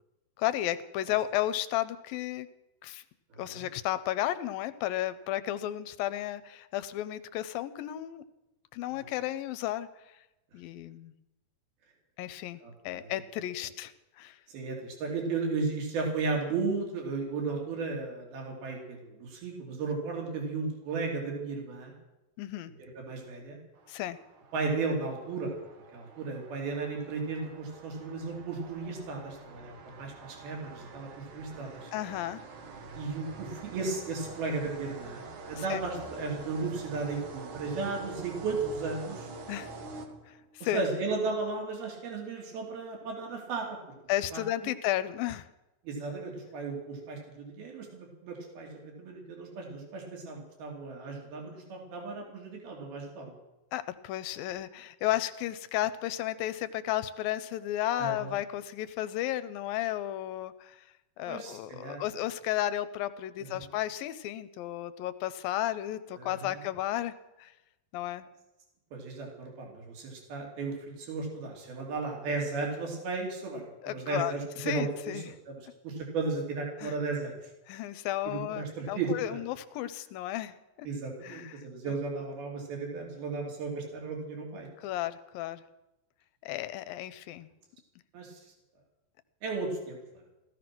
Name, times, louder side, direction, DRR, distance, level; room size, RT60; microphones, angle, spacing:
voice 1, 0.4-2.5 2.8-3.0 3.4-8.2 8.7-9.9 10.5-11.1 12.2-14.4 22.4-22.7 23.9-24.2 31.9-32.4 35.6-35.8 39.5-39.7 40.3-40.9 44.1-45.5 53.7-60.9 61.2-67.5 67.9-68.3 73.8-75.3 76.8-77.0 77.7-80.9 81.2-81.7 84.8-85.6 86.4-87.5, left 13 dB, 80° left, 14 dB, 2.4 m, -33 dB
voice 2, 3.3-3.7 8.9-9.0 12.6-13.1 14.5-21.9 22.8-23.6 24.5-25.6 25.9-31.1 31.3-31.9 33.0-39.3 40.6-43.8 44.3-44.7 45.8-53.4 58.0-58.3 61.3-62.0 63.5-63.7 66.2-66.6 68.9-75.1 75.5-77.3 78.3-79.4 80.8-84.7 88.1-88.4 89.4-90.0, right 4 dB, 90° right, 0 dB, 4.6 m, -35 dB
sound 1, 23.8-40.6, right 3 dB, 60° right, 3.0 m, -46 dB
17.0 x 14.0 x 6.0 m, 0.98 s
omnidirectional pair, 4.2 m